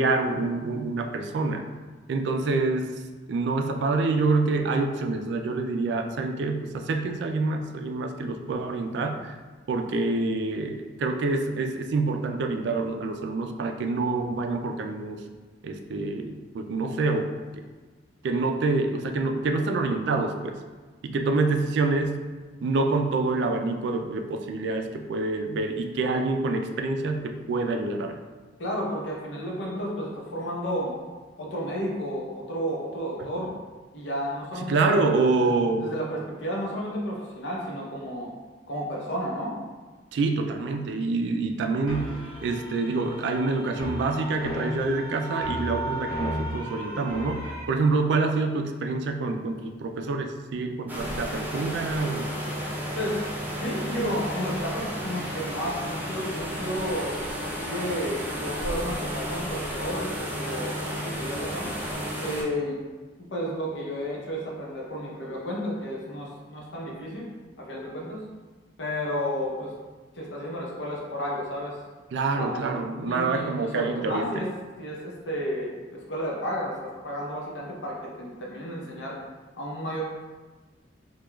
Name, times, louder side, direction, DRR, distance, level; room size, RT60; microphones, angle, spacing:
voice 1, 0.0-1.6 2.1-2.9 3.3-9.4 9.7-15.2 15.6-17.6 18.2-20.6 21.0-22.3 22.6-28.2 34.6-35.9 40.1-42.1 42.4-52.3 72.1-74.3, right 3 dB, 70° right, 5 dB, 0.3 m, -26 dB
voice 2, 28.6-31.0 31.4-33.5 33.9-35.1 35.3-35.5 35.8-38.3 38.7-39.5 53.0-53.2 53.6-61.7 62.2-62.8 63.3-67.3 67.6-68.2 68.8-69.7 70.1-71.8 72.3-72.6 73.0-74.5 74.8-79.2 79.6-80.0, equal, 80° left, -3 dB, 0.8 m, -32 dB
sound 1, 41.9-47.6, equal, 30° left, 1.2 m, -34 dB
sound 2, 50.9-62.4, equal, 10° right, 0.5 m, -32 dB
4.8 x 2.3 x 2.3 m, 1.3 s
head